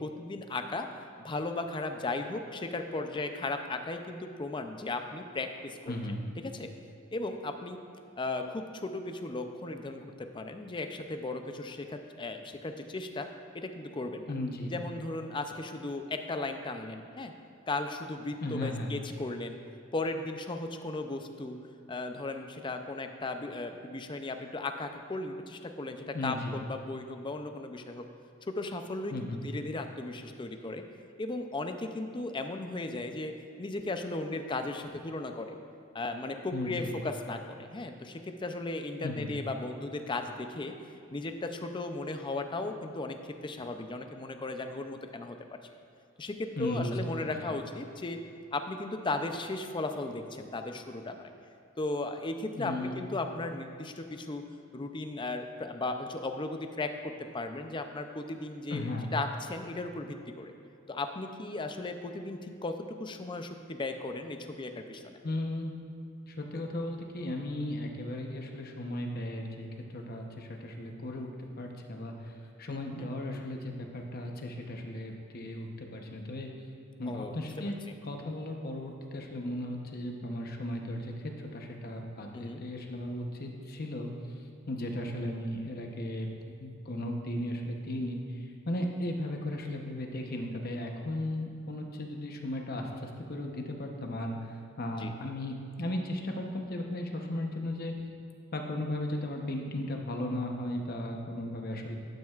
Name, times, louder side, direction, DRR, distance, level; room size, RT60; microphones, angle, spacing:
voice 1, 0.0-5.9 6.4-6.7 7.1-7.8 8.2-13.3 13.5-14.3 14.7-17.3 17.7-19.6 19.9-21.6 21.9-28.1 28.5-29.1 29.4-30.8 31.2-35.6 35.9-40.7 41.1-45.6 46.2-48.2 48.5-51.3 51.8-54.4 54.7-60.5 60.9-65.2 72.7-73.1 77.0-77.7 82.3-82.6 95.0-95.1, left 2 dB, 25° left, 6 dB, 0.5 m, -36 dB
voice 2, 5.9-6.2 14.3-14.7 18.4-18.9 26.1-26.6 29.1-29.4 36.5-36.9 39.0-39.3 46.6-47.3 52.6-53.0 58.7-59.1 65.2-65.7 66.3-69.7 69.9-76.5 77.0-77.7 78.0-84.1 84.7-86.3 86.6-97.9 98.5-102.0, left 1 dB, 50° left, 2 dB, 0.9 m, -36 dB
12.0 x 9.3 x 2.4 m, 2.5 s
head